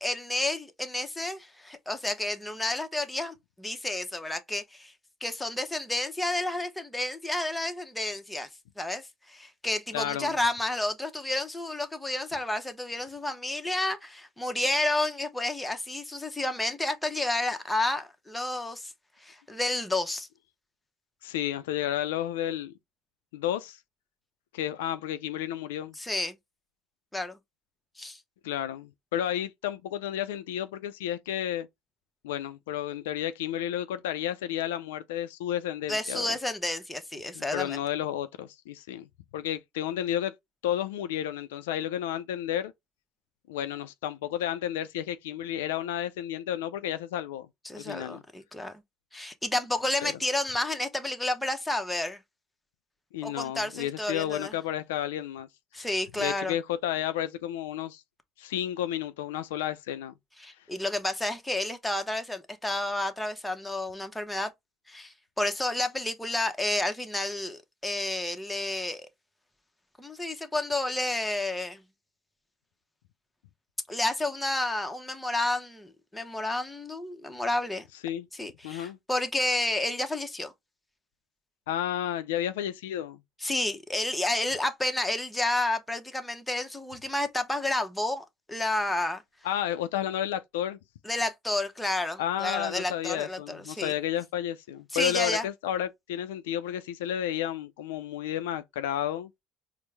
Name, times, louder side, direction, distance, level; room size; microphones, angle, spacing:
voice 1, 0.0-4.9 5.2-8.5 8.8-18.9 19.2-20.3 26.0-26.3 27.1-27.4 28.0-28.2 35.9-37.8 47.6-48.8 49.1-52.2 53.2-54.5 55.7-56.5 60.4-64.5 64.9-69.1 70.0-71.8 73.9-77.8 78.3-80.5 83.4-89.2 91.0-93.9 94.9-95.5, left 2 dB, 10° left, 0.8 m, -30 dB
voice 2, 9.9-10.4 21.2-22.7 23.3-23.8 24.5-26.0 28.4-31.7 32.2-36.3 37.3-39.1 39.3-40.3 40.6-42.7 43.5-47.5 47.8-48.2 50.0-50.2 53.1-55.5 55.7-55.9 56.2-58.0 58.4-60.1 78.0-78.3 78.6-79.0 81.7-83.2 89.4-90.8 92.2-99.3, left 11 dB, 90° left, 0.3 m, -32 dB
4.4 x 2.0 x 3.2 m
hypercardioid pair, 75°, 0 cm